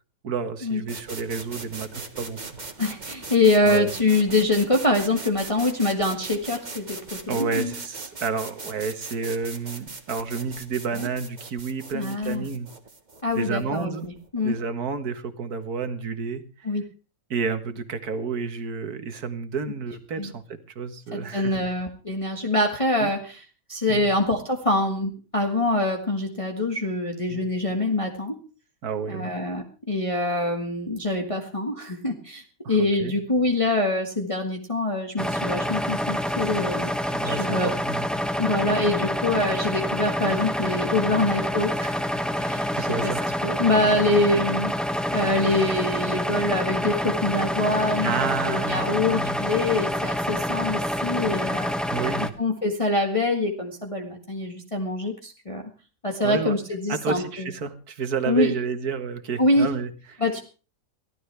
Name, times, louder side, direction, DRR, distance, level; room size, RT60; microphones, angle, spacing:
voice 1, 0.2-2.6 3.6-3.9 7.3-12.7 13.3-14.1 14.4-16.7 17.3-21.7 23.0-23.1 23.9-24.0 27.3-27.4 28.8-29.3 32.6-33.1 37.1-38.1 38.7-38.8 41.1-41.2 42.7-43.3 48.0-49.4 51.9-52.3 56.2-56.6 56.9-60.2, right 5 dB, 65° right, 9 dB, 2.0 m, -30 dB
Noise Falling, 0.9-14.6, right 3 dB, 30° right, 1.5 m, -40 dB
voice 2, 2.8-7.0 7.3-7.7 11.0-11.1 11.9-12.5 13.2-14.6 16.6-16.8 20.2-20.3 21.1-23.2 23.7-28.3 29.1-32.4 32.7-36.9 37.2-37.7 38.4-42.0 42.4-43.1 43.4-44.7 45.1-51.7 52.4-55.6 56.0-57.2 58.2-58.5 59.4-59.7 60.2-60.4, left 2 dB, 20° left, 2 dB, 1.7 m, -24 dB
sound 1, 35.2-52.3, equal, ahead, 0.8 m, -27 dB
23.5 x 15.0 x 3.4 m, 0.36 s
omnidirectional pair, 1.7 m